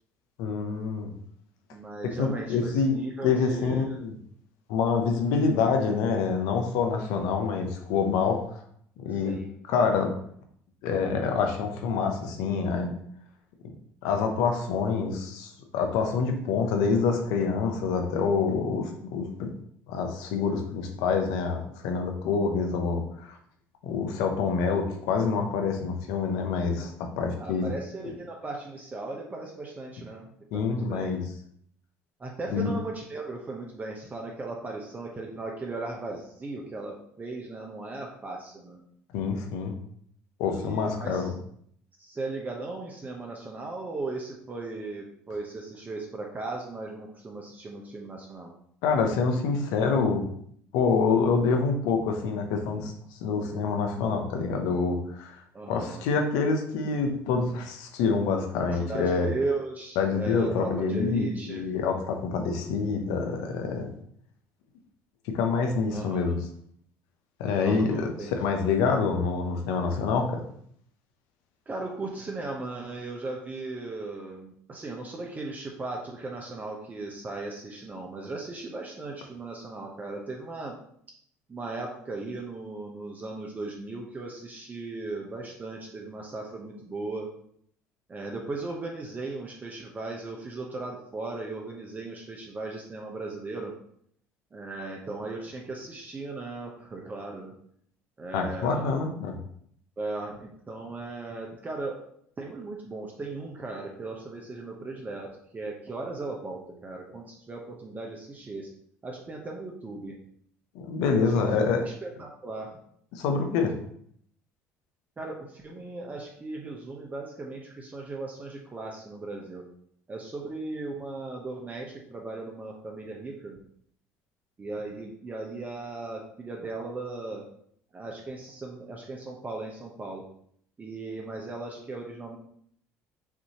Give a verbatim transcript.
Hum. Mas Esse, realmente, tipo, esse esse nível teve de. assim uma visibilidade, né? Não só nacional, mas global. E, Sim. cara, é, eu achei um filmaço, assim, né? As atuações, a atuação de ponta, desde as crianças até os, os- as figuras principais, né? A Fernanda Torres, o, o Selton Mello, que quase não aparece no filme, né? Mas a parte Ah, que, aparece ali na parte inicial, ele aparece bastante, né? Ele foi sim, muito bem. mas Até Fernanda e, Montenegro foi muito bem, só naquela aparição, aquele final, aquele olhar vazio que ela fez, né? Não é fácil, né? sim, sim. Pô, E, filmaço, cara. mas você é ligadão em cinema nacional ou esse foi, foi, você assistiu esse por acaso, mas não costuma assistir muito filme nacional? Cara, sendo sincero, pô, eu, eu devo um pouco, assim, na questão do, do cinema nacional, tá ligado? Eu, eu Aham. assisti aqueles que todos assistiram, basicamente. Cidade de É Deus, Cidade de Deus, é, Tropa de Tropa de Elite. Elite, Auto da Compadecida, fica mais nisso mesmo. Aham. É, e Aham, você é entendi. mais ligado no, no cinema nacional, cara? Cara, eu curto cinema. Eu já vi. Assim, eu não sou daqueles tipo, ah, tudo que é nacional que sai e assiste, não. Mas já assisti bastante filme nacional, cara. Teve uma, uma época aí no, nos anos dois mil que eu assisti bastante. Teve uma safra muito boa. É, depois eu organizei uns festivais. Eu fiz doutorado fora e organizei uns festivais de cinema brasileiro. É, então aí eu tinha que assistir, né? Claro. Ah, que bacana, cara. É, então, é, cara, tem uns muito bons. Tem um, cara, que eu acho que talvez seja meu predileto, que é Que Horas Ela Volta, cara. Quando você tiver a oportunidade, assiste esse. Acho que tem até no YouTube. Esse Beleza, é um filme é, é espetacular. sobre o quê? Cara, o filme acho que resume basicamente o que são as relações de classe no Brasil. É sobre uma doméstica que trabalha numa família rica, e aí, e aí a filha dela, ela, acho que é em, se eu não- acho que é em São Paulo, é em São Paulo. E, mas ela acho que é originalmente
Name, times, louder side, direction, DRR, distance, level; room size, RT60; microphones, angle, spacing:
voice 1, 0.4-1.1 2.0-2.9 3.2-4.1 4.7-8.4 9.0-9.4 9.7-10.2 10.8-12.9 14.0-19.5 19.9-23.4 23.8-27.8 30.5-31.2 32.5-32.7 39.1-39.7 40.4-41.3 48.8-50.3 50.7-52.9 53.2-55.4 55.7-59.3 60.0-63.9 65.3-66.4 67.4-70.4 98.3-99.4 110.7-111.8 113.1-113.8, left 5 dB, 80° left, 4 dB, 0.8 m, -26 dB
voice 2, 1.7-3.8 9.1-9.5 27.4-31.1 32.2-38.8 40.5-41.3 42.0-48.5 55.5-56.0 58.7-61.6 65.9-66.2 67.6-68.3 71.7-80.7 81.5-87.3 88.1-93.7 94.5-97.5 98.2-99.0 100.0-102.0 102.4-105.3 105.5-108.7 109.0-110.2 111.3-111.4 112.0-112.7 115.2-119.6 120.1-123.6 124.6-127.4 127.9-130.2 130.8-132.4, right 3 dB, 25° right, 0 dB, 0.9 m, -37 dB
5.9 x 2.8 x 2.9 m, 0.66 s
supercardioid pair, 80°, 6 cm